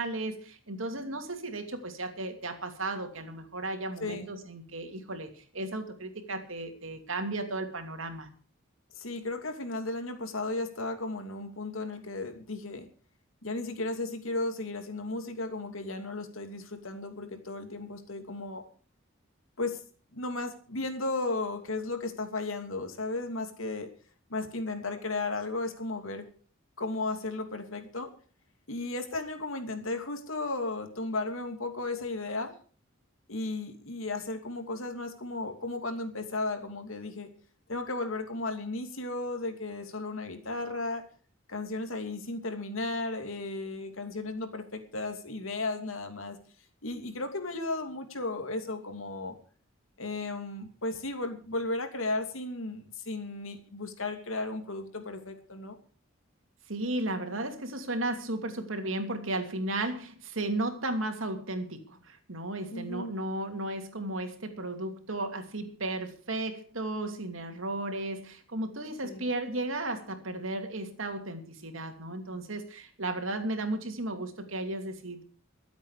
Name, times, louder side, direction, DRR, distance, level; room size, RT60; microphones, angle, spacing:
voice 1, 0.0-8.3 56.7-75.2, right 2 dB, 75° right, 6 dB, 2.7 m, -34 dB
voice 2, 8.9-12.9 13.4-18.6 19.6-19.8 20.1-23.9 24.3-26.2 26.8-28.1 28.7-32.5 33.3-37.3 37.7-41.0 41.5-46.4 46.8-49.4 50.0-55.8 62.7-63.1 69.0-69.2, left 2 dB, 85° left, 6 dB, 2.7 m, -35 dB
24.0 x 8.2 x 4.9 m, 0.42 s
head